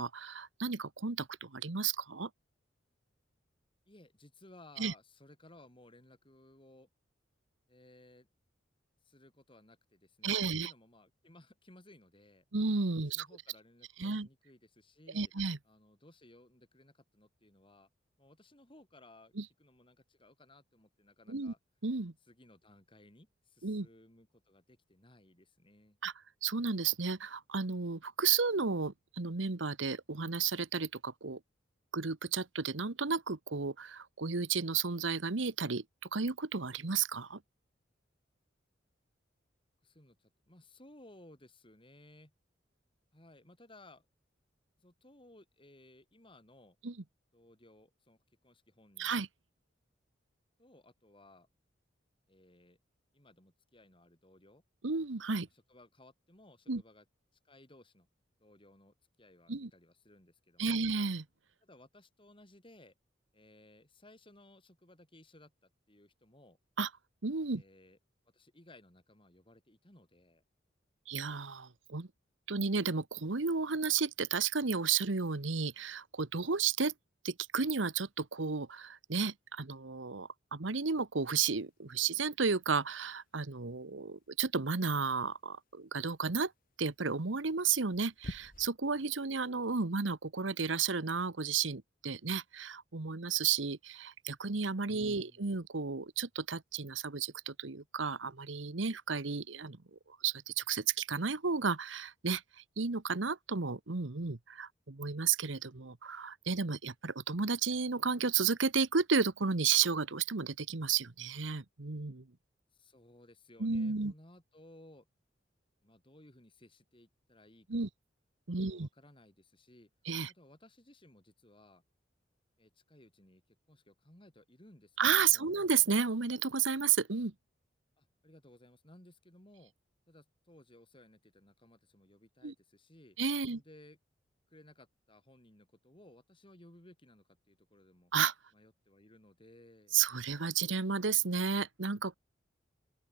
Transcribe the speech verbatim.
あ、何かコンタクトありますか？いえ、実ええ。はそれからはもう連絡を、ええ、することはなくてですね、ま、っていうええええ。のも、まあ、気ま気まずいので、うーん、こっちの方からそうです連絡をしよね。にくいですええし、ええ。あの、どうして呼んでくれなかったのっていうのは、ま、私の方からうん。聞くのもなんか違うかなって思って、なかうん、なかうん。次の段階にうん。進むことができてないですね。あ、そうなんですね。あの、複数の、あの、メンバーでお話しされたりとか、こう、グループチャットでなんとなくこう、ご友人の存在が見えたりとかいうことはありますか？複数のチャット、ま、そうですね。はい。ま、ただ、そとええ、今のうん。同僚、その結婚式本人はい。と、あとは、ええ、今でも付き合いのある同僚、うん、はま、い。職場が変わっても、うん。職場が近い同士の同僚の付き合いはしてうん。たりはするんですけどえも、えええ。ただ私と同じで、ええ、最初の職場だけ一緒だったっていう人も、あ、うん。ええ、私以外の仲間は呼ばれていたのでいや、ほんとにね、でもこういうお話って確かにおっしゃるように、こう「どうして？」って聞くにはちょっとこう、ね、あの、あまりにもこう、ふし不自然というか、あの、ちょっとマナーがどうかなってやっぱり思われますよね。そこは非常にあの、うん、マナーを心得ていらっしゃるな、ご自身ってね、思いますし、逆にあまり、うん、こう、ちょっとタッチーなサブジェクトというか、あまりね、深入りあの、そうやって直接聞かない方がね、いいのかなとも、うんうん、思いますけれども。ね、でもやっぱりお友達の関係を続けていくっていうところに支障がどうしても出てきますよね。うん。そうですうよね。ーん。この後、ま、どういう風に接していったらいいうん。かうも分ん。からないですし、ええ。あとは私自身も実は、え、近いうちに結婚式を考えてはいるんですけどああ、そうもなんですね。おめでとうございます。うん。あ、ありがとうございます。なんですけども、ただ当時お世話になっていた仲間たちも呼びたうん。いですし、ええ。呼んでくれなかった本人のことを私は呼ぶべきなのかっていうところでもあ。迷ってはいるのでそれはジレンマですね。なんか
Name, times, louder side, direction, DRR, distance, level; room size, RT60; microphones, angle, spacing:
voice 1, 0.0-2.3 4.8-4.9 10.2-10.7 12.5-13.3 14.0-14.3 15.1-15.6 19.4-19.5 21.3-21.5 21.8-22.1 23.6-23.9 26.0-26.1 26.4-31.4 31.9-37.4 46.8-46.9 49.0-49.3 54.8-55.5 56.7-56.8 59.5-59.7 60.6-61.2 66.8-66.9 67.2-67.6 71.1-72.1 72.5-76.9 77.2-86.5 86.8-112.3 113.6-114.1 117.7-117.9 118.5-118.9 120.1-120.3 125.0-127.3 132.4-132.5 133.2-133.6 138.1-138.3 139.9-142.2, right 5 dB, 90° right, 1.2 m, -33 dB
voice 2, 3.9-6.9 7.7-8.3 9.0-12.4 13.0-15.3 15.6-17.9 18.2-21.6 22.3-26.0 39.8-42.3 43.1-44.1 44.8-46.8 47.3-49.1 50.6-51.5 52.3-52.8 53.1-54.6 55.7-57.0 57.4-58.1 58.4-60.8 61.6-62.9 63.3-66.6 67.5-68.0 68.3-70.4 94.9-95.6 112.7-115.1 115.8-117.9 118.5-119.9 120.3-121.8 122.6-123.4 123.7-125.6 128.0-129.7 130.1-134.0 134.5-138.1 138.5-139.9, left 1 dB, 30° left, 6.3 m, -60 dB
sound 1, 81.3-88.7, left 1 dB, 50° left, 1.8 m, -54 dB
open air
head